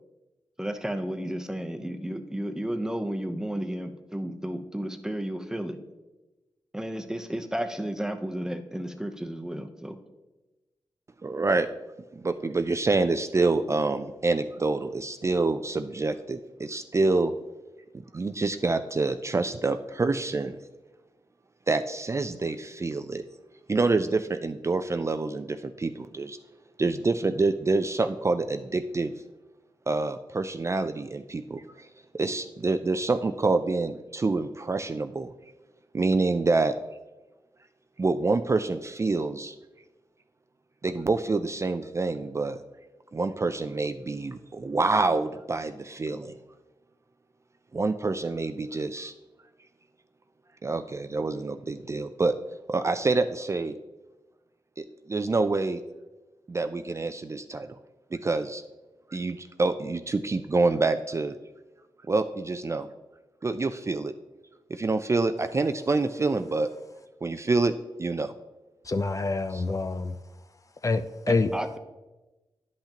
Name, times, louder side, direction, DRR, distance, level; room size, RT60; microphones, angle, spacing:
voice 1, 0.6-5.8 6.7-10.0 71.3-71.8, right 1 dB, 5° right, 7 dB, 0.8 m, -32 dB
voice 2, 11.2-11.7 12.1-17.3 18.1-20.6 21.7-23.2 23.7-26.4 26.8-29.1 29.9-31.9 32.1-35.3 35.9-36.7 38.0-39.6 40.8-42.6 43.1-46.4 47.7-49.1 50.6-52.3 52.7-53.8 54.8-55.8 56.5-57.7 58.1-58.6 59.1-61.4 62.1-62.9 63.4-64.1 64.7-66.7 67.2-67.7 68.0-68.3 69.5-69.6, right 3 dB, 30° right, 9 dB, 0.4 m, -27 dB
voice 3, 68.9-70.1 70.8-71.5, left 3 dB, 35° left, 9 dB, 0.4 m, -26 dB
10.5 x 5.7 x 2.9 m, 1.1 s
cardioid pair, 55°, 9 cm